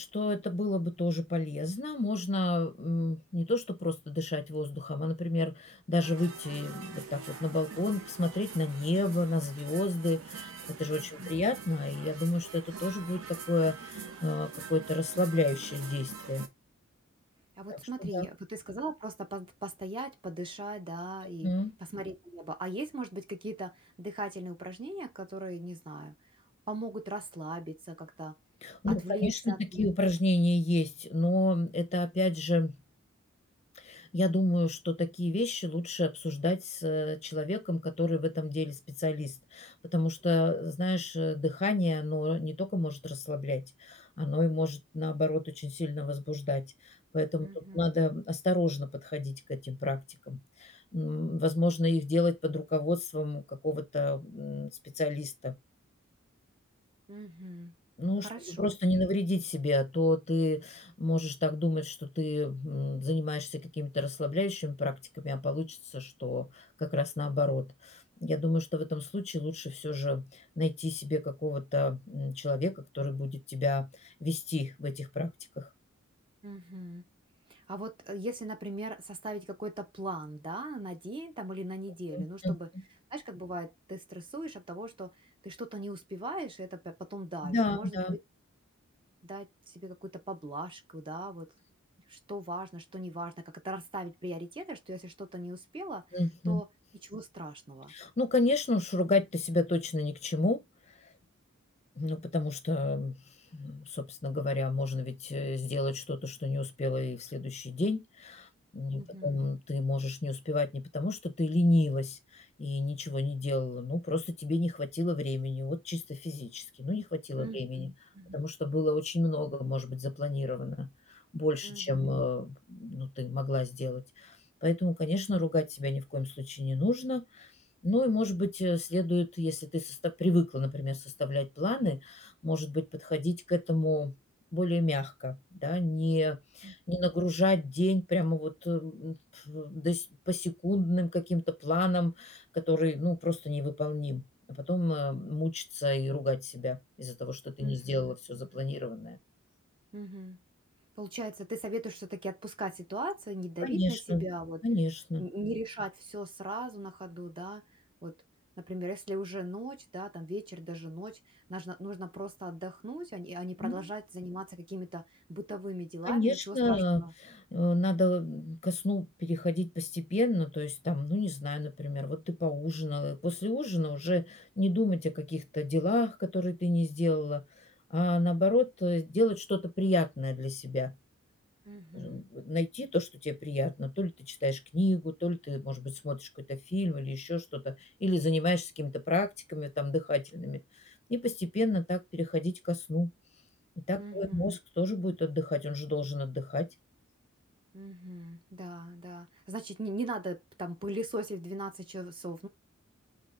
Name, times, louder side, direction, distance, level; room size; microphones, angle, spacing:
voice 1, 0.0-16.5 17.7-18.3 21.4-21.8 28.6-32.8 33.8-55.6 58.0-75.3 75.6-75.7 82.1-82.6 87.4-88.2 96.1-96.6 97.9-100.6 102.0-103.2 103.5-108.5 108.7-117.9 118.3-124.4 124.6-127.5 127.8-134.1 134.5-149.2 153.6-154.2 154.6-155.2 163.6-163.9 166.0-177.4 177.9-181.0 181.9-190.6 191.1-193.1 193.8-196.7, left 2 dB, 30° left, 0.5 m, -30 dB
sound 1, 6.0-16.5, right 5 dB, 80° right, 0.7 m, -44 dB
voice 2, 11.0-11.4 17.6-21.5 21.9-26.1 26.7-28.3 28.9-29.9 47.4-47.9 57.1-57.7 58.2-59.1 76.4-77.0 77.5-82.7 83.1-88.0 89.2-91.5 92.1-96.2 96.5-96.7 97.0-97.9 108.9-109.4 117.4-118.4 121.6-122.1 136.6-136.7 147.6-148.1 148.5-148.6 149.9-150.4 151.0-154.6 155.2-157.6 158.0-158.1 158.7-167.1 181.6-182.2 194.0-194.6 197.7-202.5, right 1 dB, 25° right, 0.5 m, -39 dB
6.4 x 2.8 x 2.4 m
head